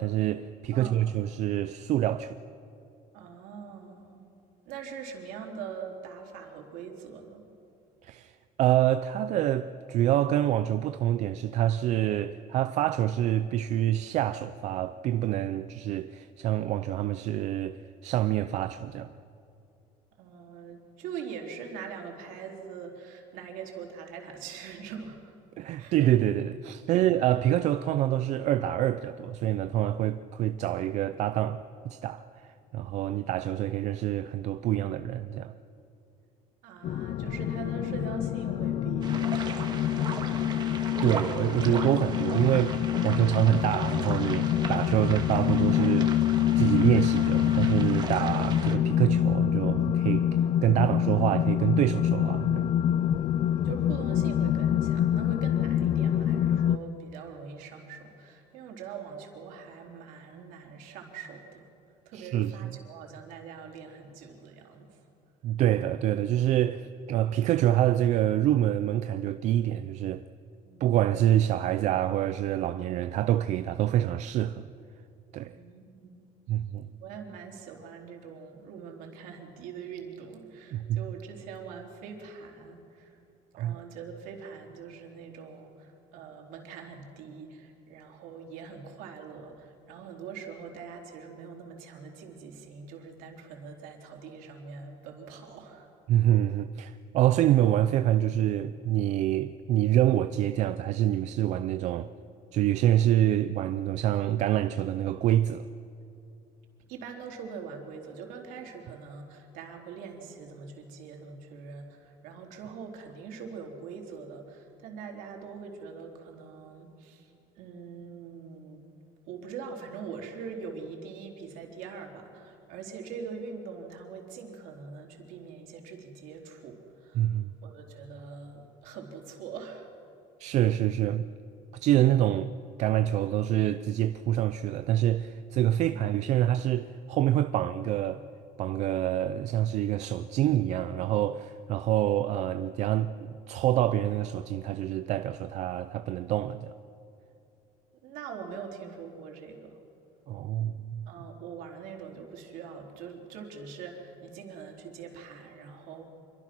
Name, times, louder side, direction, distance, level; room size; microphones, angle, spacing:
voice 1, 0.0-2.4 8.0-8.3 8.6-19.1 25.6-35.5 41.0-42.8 43.0-46.1 46.6-50.3 50.6-52.7 62.1-62.5 65.4-70.2 70.8-74.7 75.3-75.5 76.5-76.9 80.7-81.0 83.5-83.7 96.1-102.1 102.5-105.7 127.1-127.5 130.4-131.3 131.8-132.5 132.8-138.2 138.6-146.7 150.3-151.1, right 12 dB, 55° right, 0.6 m, -26 dB
voice 2, 0.7-1.1 3.1-4.3 4.7-7.4 20.2-25.3 25.8-25.9 27.4-27.5 32.6-33.0 36.6-40.4 44.6-45.2 53.4-61.7 62.1-65.1 70.7-71.1 75.4-76.3 77.0-83.2 83.6-95.9 106.9-118.9 119.2-127.3 127.6-129.9 135.9-136.1 148.0-149.8 151.1-156.1, right 6 dB, 75° right, 3.8 m, -43 dB
sound 1, 36.8-56.8, left 11 dB, 45° left, 0.5 m, -26 dB
sound 2, 39.0-48.8, right 6 dB, 30° right, 1.8 m, -38 dB
26.5 x 23.5 x 6.1 m
cardioid pair, 150°, 14 cm